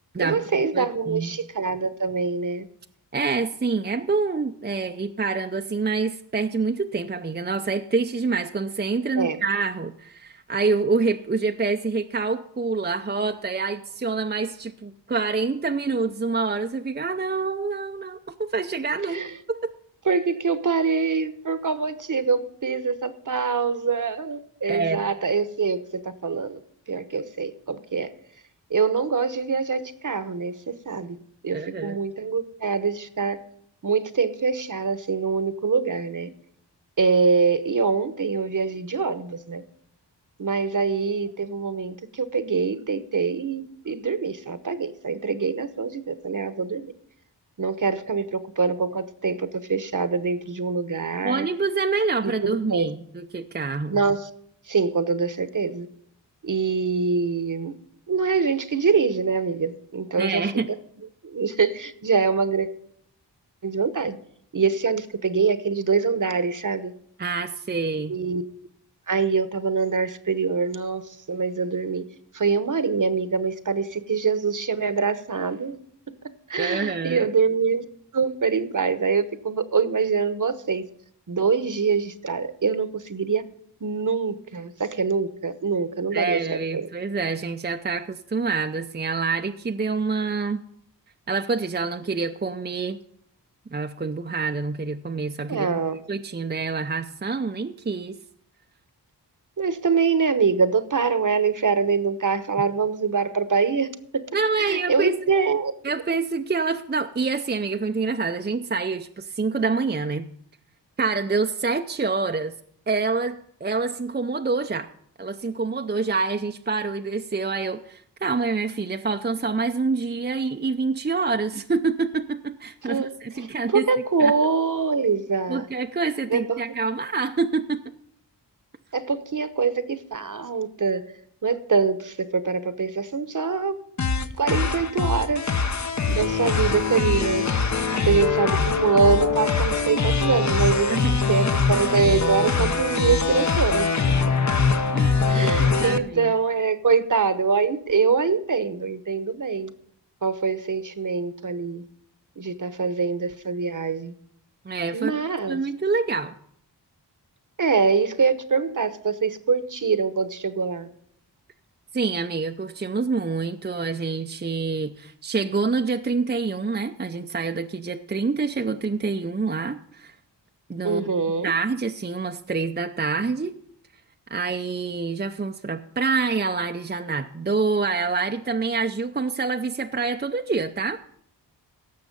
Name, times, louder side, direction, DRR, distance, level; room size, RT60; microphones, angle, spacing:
voice 1, 0.2-2.6 9.2-9.4 19.1-19.4 20.0-26.6 26.9-28.1 28.7-30.6 30.9-31.2 31.4-33.4 33.8-36.3 37.0-39.6 40.4-46.9 47.6-51.5 52.2-52.9 53.9-54.3 54.7-55.9 56.4-57.7 58.1-60.5 61.2-62.7 63.6-64.2 64.5-66.9 68.1-68.4 69.1-72.0 72.3-75.8 76.5-77.8 78.1-80.8 81.3-83.4 83.8-86.9 95.5-96.0 99.6-104.2 104.6-105.7 122.9-125.7 126.3-126.6 128.9-131.0 131.4-133.7 134.4-135.5 136.1-137.4 138.0-141.0 141.3-143.9 145.3-149.7 150.2-151.8 152.4-154.1 154.9-155.6 157.6-160.9 170.8-171.5, right 5 dB, 45° right, 13 dB, 1.0 m, -24 dB
voice 2, 0.7-1.4 3.1-19.2 19.5-19.7 24.7-25.0 31.5-32.0 51.2-54.0 60.2-60.7 67.2-68.2 76.6-77.3 86.1-90.6 91.3-93.0 93.7-95.8 96.1-98.2 104.3-105.2 105.8-110.3 111.0-112.5 112.9-114.9 115.2-123.9 124.2-124.3 125.5-127.8 138.0-138.2 140.9-141.2 144.9-146.3 154.7-155.1 155.5-156.3 161.9-170.1 170.7-171.1 171.4-173.6 174.3-181.0, right 4 dB, 25° right, 6 dB, 0.6 m, -26 dB
sound 1, 134.0-146.0, left 5 dB, 40° left, 0.9 m, -23 dB
17.0 x 6.8 x 5.3 m, 0.67 s
wide cardioid pair, 70°, 43 cm